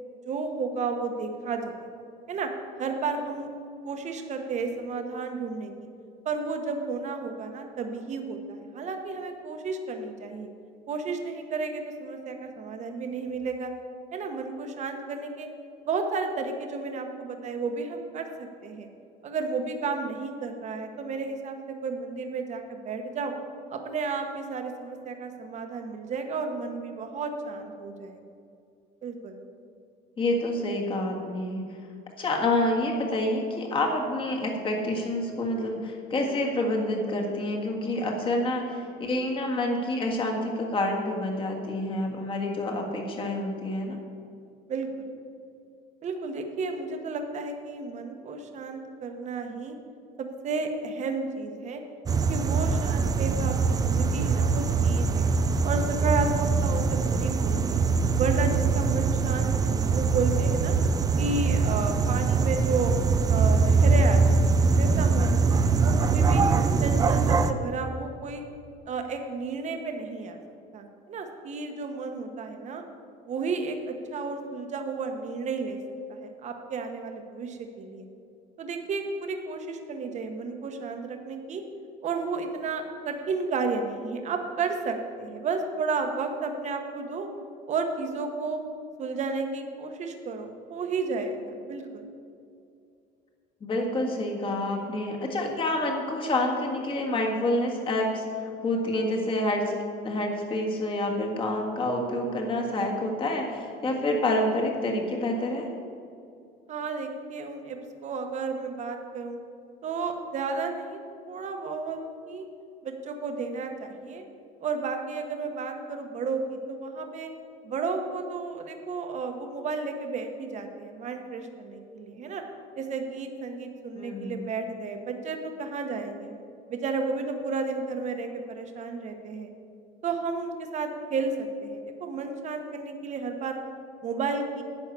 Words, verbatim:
जो होगा वो देखा जाएगा, है ना? हर बार हम कोशिश करते हैं समाधान ढूँढने की, पर वो जब होना होगा ना तभी ही होता है। हालाँकि हमें कोशिश करनी चाहिए, कोशिश नहीं करेंगे तो समस्या का समाधान भी नहीं मिलेगा, है ना? मन को शांत करने के बहुत सारे तरीके जो मैंने आपको बताए वो भी हम कर सकते हैं। अगर वो भी काम नहीं कर रहा है तो मेरे हिसाब से कोई मंदिर में जाकर बैठ जाओ, अपने आप ही सारी समस्या का समाधान मिल जाएगा और मन भी बहुत शांत हो जाएगा। बिल्कुल। ये तो सही कहा आपने। अच्छा अ, ये बताइए कि आप अपनी एक्सपेक्टेशंस को मतलब कैसे प्रबंधित करती हैं? क्योंकि अक्सर ना यही ना मन की अशांति का कारण भी बन जाती हैं, अब हमारी जो अपेक्षाएँ होती हैं ना। बिल्कुल। बिल्कुल, देखिए मुझे तो लगता है कि मन को शांत करना ही सबसे अहम चीज़ है, क्योंकि वो शांत में जो आपकी ज़िंदगी है ना वो तेज़ है और सकारात्मकता उससे भरी हुई है। वरना जिसका मन शांत है ना वो बोलते हैं ना कि अ, पानी में जो अ, लहरें आती हैं, जैसा मन होता है वो कभी भी चंचलता से भरा हो कोई अ, एक निर्णय पे नहीं आ सकता, है ना? स्थिर जो मन होता है ना वो ही एक अच्छा और सुलझा हुआ निर्णय ले सकता है आपके आने वाले भविष्य के लिए। तो देखिए पूरी कोशिश करनी चाहिए मन को शांत रखने की और वो इतना कठिन कार्य नहीं है, आप कर सकते हैं। बस थोड़ा वक़्त अपने आप को दो और चीज़ों को सुलझाने की कोशिश करो, हो ही जाएगा। बिल्कुल। बिल्कुल सही कहा आपने। अच्छा क्या मन को शांत करने के लिए माइंडफुलनेस ऐप्स होती हैं जैसे हेड्स हेडस्पेस या फिर calm का उपयोग करना सहायक होता है या फिर पारंपरिक तरीके बेहतर है? हाँ, देखिए उन ऐप्स को अगर मैं बात करूँ तो ज़्यादा नहीं थोड़ा-बहुत ही बच्चों को देना चाहिए और बाकी अगर मैं बात करूँ बड़ों की तो वहाँ पे बड़ों को तो देखो अ, वो मोबाइल लेके बैठ ही जाते हैं माइंड फ्रेश करने के लिए, है ना? जैसे गीत-संगीत सुनने के लिए हुँ। बैठ गए, बच्चे तो कहाँ जाएँगे? बेचारे वो भी तो पूरा दिन घर में रह के परेशान रहते हैं। तो हम उनके साथ खेल सकते हैं। देखो मन शांत करने के लिए हर बार मोबाइल की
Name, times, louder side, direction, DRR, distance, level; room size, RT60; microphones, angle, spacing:
voice 1, 0.2-1.9 2.3-2.5 2.8-3.5 3.8-5.7 6.2-10.5 10.9-13.7 14.1-15.5 15.8-18.3 18.6-18.9 19.2-23.3 23.7-28.2 29.0-29.4 44.7-45.1 46.0-49.8 50.2-51.8 52.3-55.3 55.6-57.8 58.2-60.8 61.2-62.9 63.3-66.4 66.8-68.4 68.9-70.4 70.7-72.8 73.3-75.8 76.1-78.0 78.6-81.6 82.0-87.3 87.7-88.6 89.0-92.1 106.7-109.4 109.8-111.0 111.3-112.0 112.3-112.4 112.8-114.2 114.6-117.3 117.6-122.4 122.8-126.3 126.7-129.5 130.0-133.6 134.0-134.6, right 4 dB, 40° right, 5 dB, 1.1 m, -32 dB
voice 2, 30.2-31.6 32.2-44.0 93.6-99.7 100.0-105.7 123.9-124.5, left 1 dB, 30° left, 1 dB, 1.7 m, -28 dB
sound 1, 52.1-67.5, right 4 dB, 20° right, 0.4 m, -23 dB
10.5 x 5.6 x 8.2 m, 2.4 s
cardioid pair, 145°, 19 cm